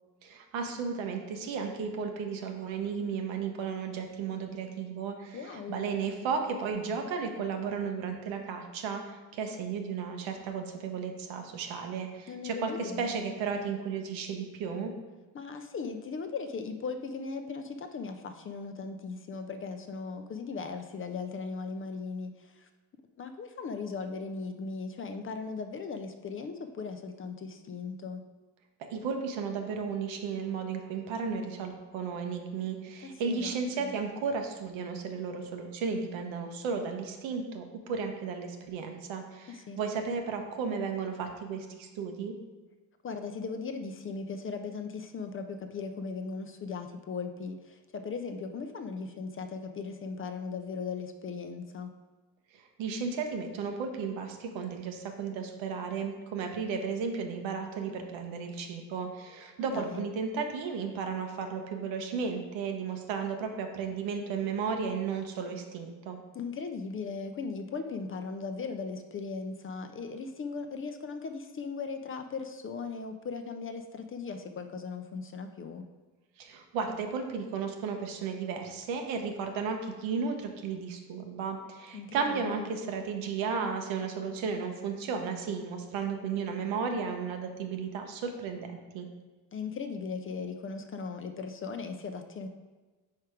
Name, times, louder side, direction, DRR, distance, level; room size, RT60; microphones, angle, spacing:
voice 1, 0.2-14.9 28.9-42.3 52.5-66.2 76.4-89.1, right 5 dB, 90° right, 4 dB, 0.9 m, -34 dB
voice 2, 5.3-5.9 12.3-13.1 15.3-22.7 23.2-28.2 33.0-33.9 39.5-39.8 43.0-51.9 59.6-60.0 66.3-75.9 81.9-82.7 89.5-92.5, left 4 dB, 30° left, 7 dB, 0.4 m, -38 dB
4.7 x 4.5 x 4.8 m, 1.2 s
cardioid pair, 105°, 44 cm